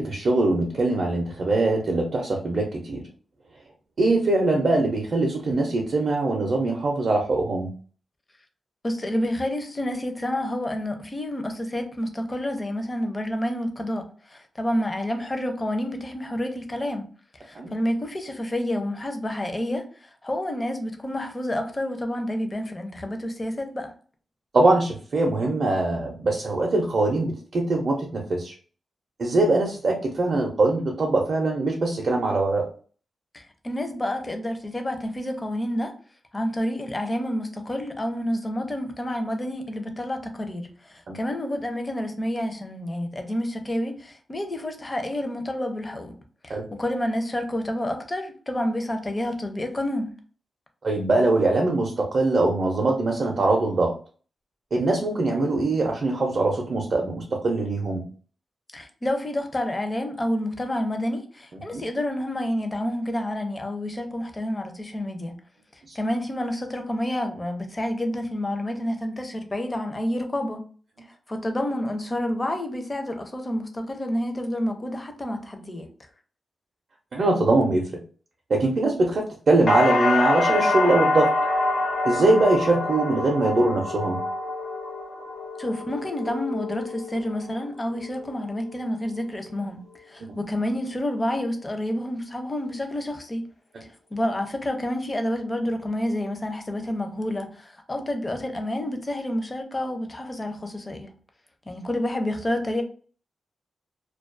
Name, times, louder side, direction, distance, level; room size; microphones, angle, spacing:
voice 1, 0.0-3.0 4.0-7.7 17.6-17.7 24.5-28.5 29.2-32.7 41.1-41.2 46.5-46.7 50.8-53.9 54.7-58.0 61.7-61.8 65.9-66.0 77.1-77.8 78.5-81.3 82.0-84.2, right 2 dB, 50° right, 0.5 m, -22 dB
voice 2, 8.8-17.1 17.4-23.9 33.3-35.9 36.3-46.1 46.4-50.1 58.7-65.4 65.9-70.7 71.3-75.9 85.6-93.5 93.8-101.1 101.7-102.8, left 1 dB, 20° left, 0.5 m, -29 dB
sound 1, 79.7-87.6 87.9-88.6, left 2 dB, 80° left, 0.5 m, -26 dB
2.2 x 2.2 x 2.5 m
wide cardioid pair, 120°, 0 cm